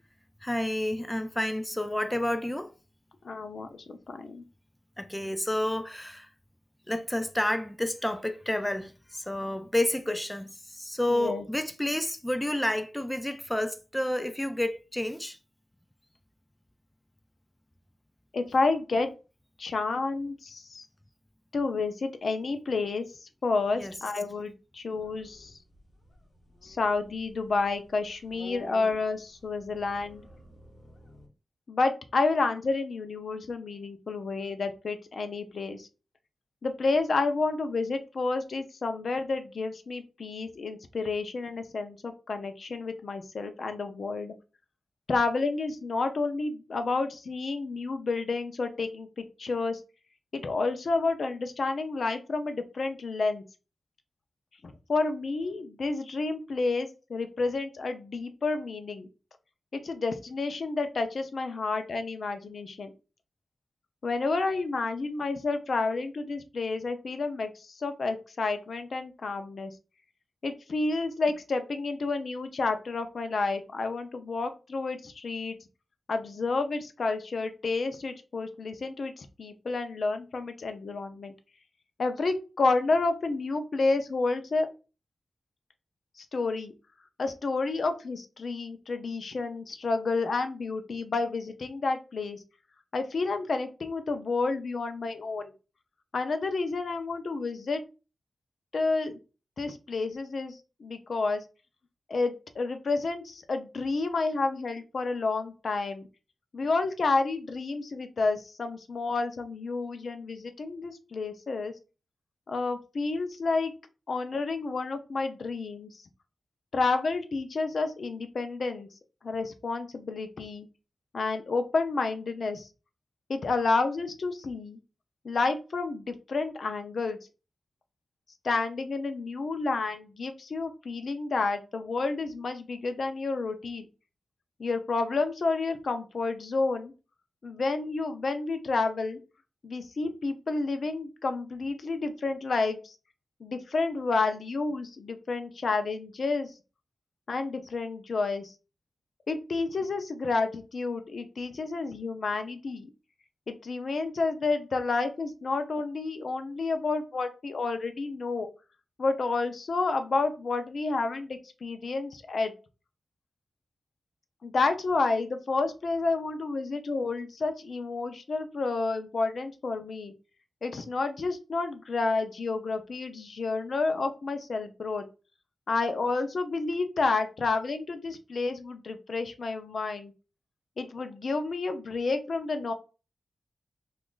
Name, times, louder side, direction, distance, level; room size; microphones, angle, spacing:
voice 1, 0.4-2.7 5.0-6.3 6.9-15.4 23.7-23.9, left 1 dB, 10° left, 0.3 m, -30 dB
voice 2, 3.2-4.4 11.1-11.4 18.3-19.1 19.6-20.9 21.5-25.5 26.6-30.2 31.7-35.9 36.6-44.3 45.1-49.8 50.3-53.4 54.6-59.1 59.7-62.9 64.0-69.7 70.4-75.6 76.1-81.3 82.0-84.7 86.2-86.7 87.2-92.4 92.9-95.5 96.1-97.8 98.7-99.2 99.6-101.4 102.1-106.1 106.5-111.7 112.5-113.7 114.1-116.0 116.7-118.9 119.2-120.7 121.1-122.7 123.3-124.8 125.2-127.2 128.4-133.9 134.6-136.9 137.4-139.2 139.6-142.9 143.4-146.5 147.3-148.5 149.3-152.9 153.5-158.5 159.0-162.5 164.4-170.1 170.6-175.1 175.7-180.1 180.8-182.7, left 3 dB, 70° left, 0.5 m, -30 dB
sound 1, 25.0-31.3, equal, 35° left, 1.2 m, -50 dB
3.0 x 2.4 x 3.7 m
wide cardioid pair, 100°, 0 cm